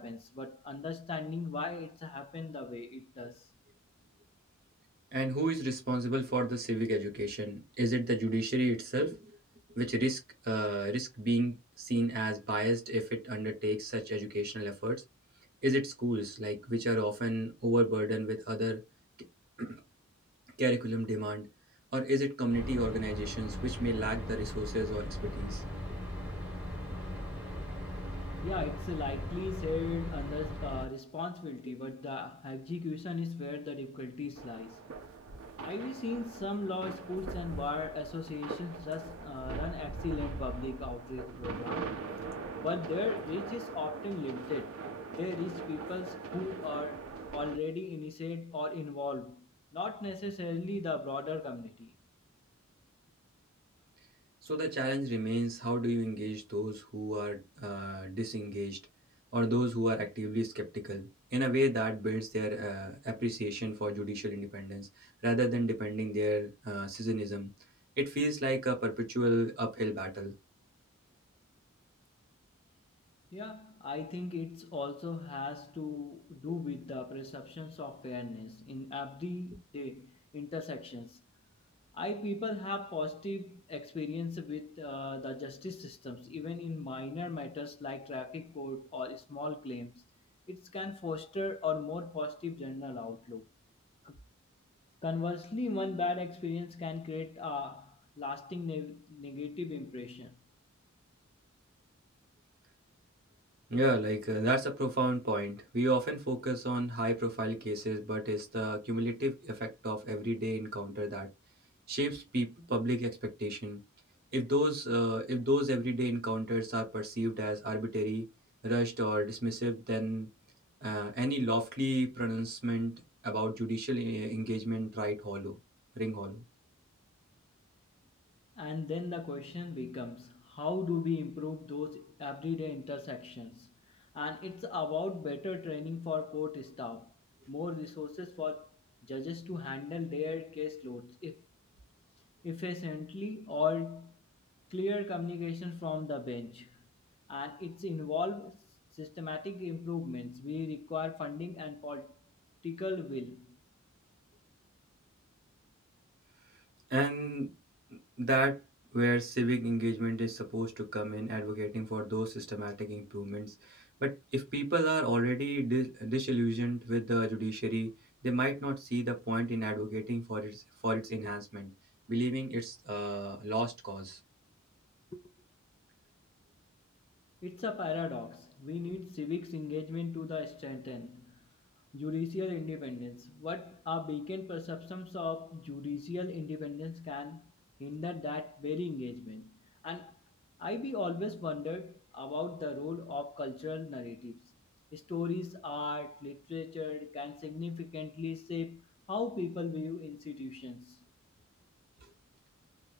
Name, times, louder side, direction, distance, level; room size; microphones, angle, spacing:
voice 1, 0.0-3.5 28.4-34.8 35.6-41.9 42.6-44.8 45.1-47.1 47.3-49.5 49.7-51.9 73.3-81.2 81.9-90.0 90.5-93.4 94.0-94.1 95.0-100.4 128.6-137.1 137.5-138.7 139.1-141.4 142.4-144.2 144.7-146.7 147.3-148.6 148.9-152.2 152.6-153.6 175.1-175.2 177.4-181.4 181.9-187.5 187.8-190.2 190.6-194.5 194.9-201.0, left 4 dB, 25° left, 0.4 m, -37 dB
voice 2, 5.1-9.4 9.7-10.2 10.4-15.0 15.6-18.8 19.6-19.8 20.6-21.5 21.9-25.6 54.4-58.8 59.3-67.5 68.0-70.3 103.7-111.3 111.9-113.8 114.3-118.2 118.6-120.3 120.8-125.6 125.9-126.4 156.9-157.5 157.9-158.6 158.9-167.9 168.2-171.7 172.1-174.2, right 1 dB, 45° right, 1.0 m, -32 dB
sound 1, 22.5-30.9, equal, 5° right, 1.0 m, -39 dB
sound 2, 34.4-47.6, right 4 dB, 90° right, 0.5 m, -41 dB
2.6 x 2.2 x 3.2 m
head